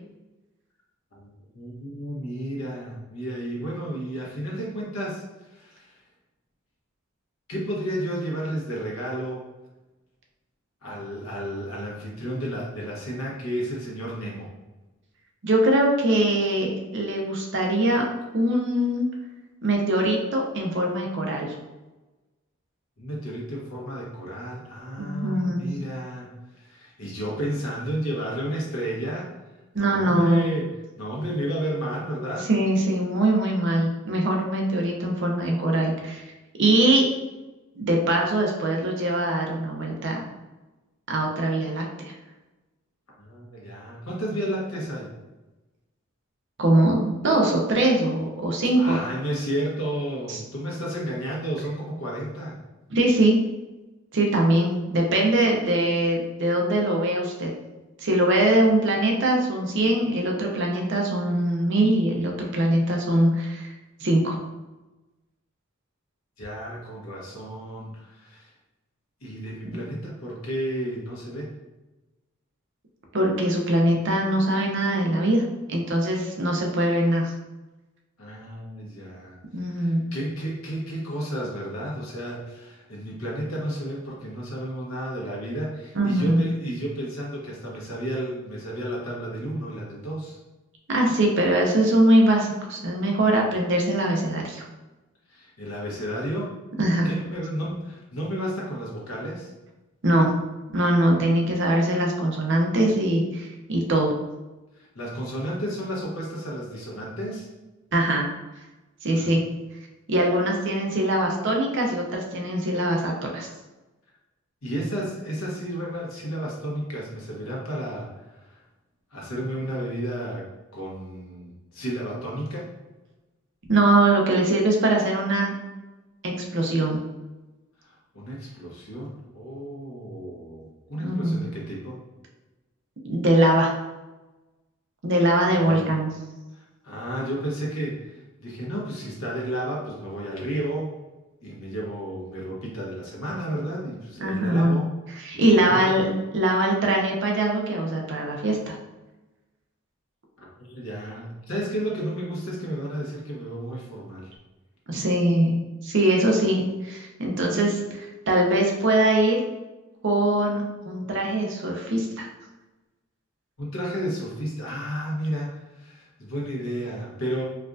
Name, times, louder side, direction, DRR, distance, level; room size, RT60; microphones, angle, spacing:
voice 1, 1.1-5.2 5.5-6.0 7.5-9.4 10.8-14.5 23.0-29.3 29.7-32.5 43.2-45.1 48.7-52.6 66.4-68.5 69.2-71.5 78.2-79.4 79.7-90.4 95.3-96.5 97.0-99.5 104.8-107.5 109.0-109.5 114.6-118.5 119.1-120.5 120.7-122.7 127.9-132.0 135.6-135.9 136.5-140.9 141.4-144.8 145.3-145.9 150.4-154.3 163.6-167.4, right 1 dB, 85° left, -3 dB, 1.0 m, -32 dB
voice 2, 15.4-18.0 18.3-19.1 19.6-21.5 25.0-25.7 29.7-30.4 32.5-36.2 36.6-37.1 37.8-40.2 41.1-42.1 46.6-49.0 50.3-50.4 52.9-53.4 54.1-57.5 58.0-63.7 64.0-64.4 73.1-75.4 75.7-77.3 79.5-80.0 85.9-86.4 90.9-94.6 96.8-97.1 100.0-100.3 100.7-104.1 107.9-108.2 109.0-109.4 110.1-113.5 123.7-125.5 126.2-127.0 131.0-131.4 133.0-133.7 135.0-136.1 144.2-144.8 145.2-148.8 154.9-155.5 155.8-159.4 160.0-162.3, right 1 dB, 60° right, 0 dB, 0.7 m, -22 dB
4.3 x 2.4 x 2.5 m, 1.1 s
head